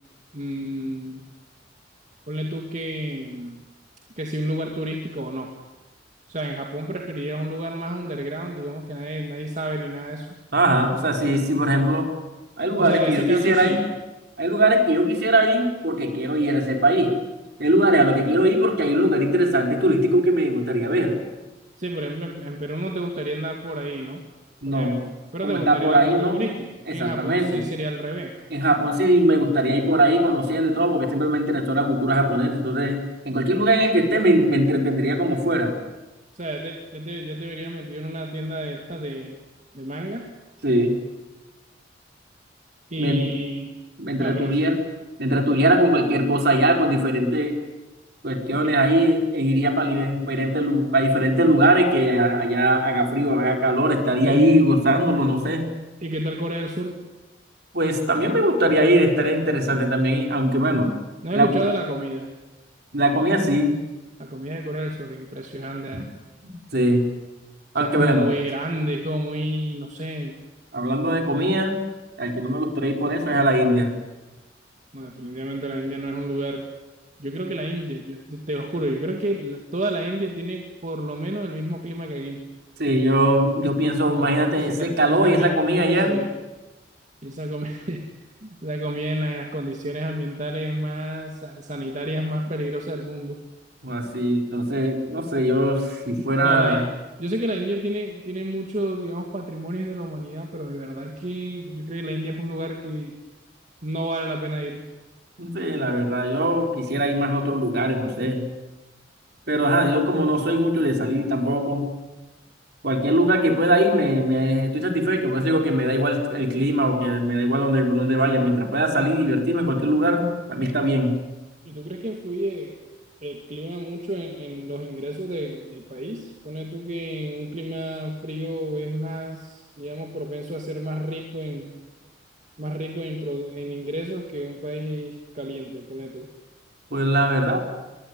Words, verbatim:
Mmm, ponle tú que, que si un lugar turístico o no. O sea, en Japón preferiría un lugar más underground, digamos que nadie, nadie sabe ni nada de eso. Ajá, o sea, si, si por ejemplo, hay O lugares sea, en que yo ese caso quisiera ir, sí. hay lugares que yo quisiera ir porque quiero ir a ese país. Hay lugares a los que quiero ir porque hay un lugar interesante turístico que me gustaría ver. Sí, por ejemplo, en Perú no te gustaría andar por ahí, ¿no? Eh, No, pero te como está gustaría por ver ahí, algo ¿no? turístico. En Japón sí Exactamente. sería al revés. En Japón sí me gustaría ir por ahí, conocer de todo, porque siempre me interesó la cultura japonesa. Entonces, en cualquier lugar en el que esté, me, me entretendría como fuera. O sea, yo te, yo te, yo te vería metido en una tienda de estas de, de manga Sí. Me, y... me Ah, pero sí. entretuviera, me entretuviera con cualquier cosa allá, con diferentes cuestiones ahí, e iría para diferentes, lu- para diferentes lugares que allá haga frío, haga calor, estaría ahí gozándolo, no sé. ¿Y qué tal Corea del Sur? Pues también me gustaría ir, estaría interesante también, aunque bueno, No he la, escuchado de la comida. la comida sí, La comida de Corea del Sur, impresionante. ¿Eh? sí. Aunque Todo bueno, muy grande, todo muy, no sé. hablando de comida, al que no me gustaría ir por eso es a la India. No, definitivamente la India no es un lugar. Yo creo que la India, yo- te lo juro, yo creo que toda la India tiene por lo menos el mismo clima que aquí. Sí, yo, yo pienso, imagínate ese calor y esa comida allá. Y esa comida, esa comida en las condiciones ambientales más sa- sanitarias más peligrosas del mundo. Así, entonces, no sé, yo si No, fuera. la- yo sé que la India tiene, tiene mucho, digamos, patrimonio de la humanidad, pero de verdad que yo creo que la India es un lugar que no vale la pena ir. No sé, la verdad, yo quisiera ir más a otros lugares, no sé. Pero ajá, yo como no soy mucho de salir tampoco, cualquier lugar que pueda ir me, me estoy satisfecho. Por eso digo que me da igual el clima o que me da igual donde, donde vaya. Mientras pueda salir y divertirme en cualquier lugar, a mí está bien. ¿Y tú crees que influye el clima mucho en, en los ingresos de- del país? Pone tú que un clima frío es más, digamos, propenso a ser más rico en, más rico en, pro- en ingresos que un país caliente, pone tú. Pues la verdad,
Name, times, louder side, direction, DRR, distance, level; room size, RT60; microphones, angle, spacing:
voice 1, 0.3-1.2 2.3-3.6 4.2-5.5 6.3-10.3 10.9-11.1 12.8-13.8 21.8-24.2 24.7-28.3 36.3-39.4 39.7-40.3 42.9-43.8 44.2-44.7 48.6-48.8 54.2-54.5 56.0-57.0 61.2-62.3 64.2-66.1 67.8-70.4 71.0-71.2 74.9-76.7 77.2-82.4 84.5-85.6 86.1-86.3 87.2-88.1 88.4-93.4 96.2-96.9 97.2-103.1 103.8-104.9 121.6-122.7 123.2-131.7 132.6-136.3, right 1 dB, 40° right, 1 dB, 2.4 m, -30 dB
voice 2, 10.5-12.1 12.6-13.8 14.4-17.1 17.6-21.1 24.6-24.9 25.4-26.4 26.9-27.6 28.5-35.7 40.6-40.9 43.0-43.3 44.0-44.8 45.2-47.5 48.2-55.7 57.7-60.9 61.3-61.6 62.9-63.7 66.4-67.1 67.7-68.3 70.7-71.8 72.2-73.9 82.8-86.1 93.8-96.8 105.4-108.4 109.5-111.9 112.8-120.2 120.5-121.1 136.9-137.6, right 1 dB, 60° right, 3 dB, 4.6 m, -21 dB
23.5 x 22.5 x 9.7 m, 1.1 s
head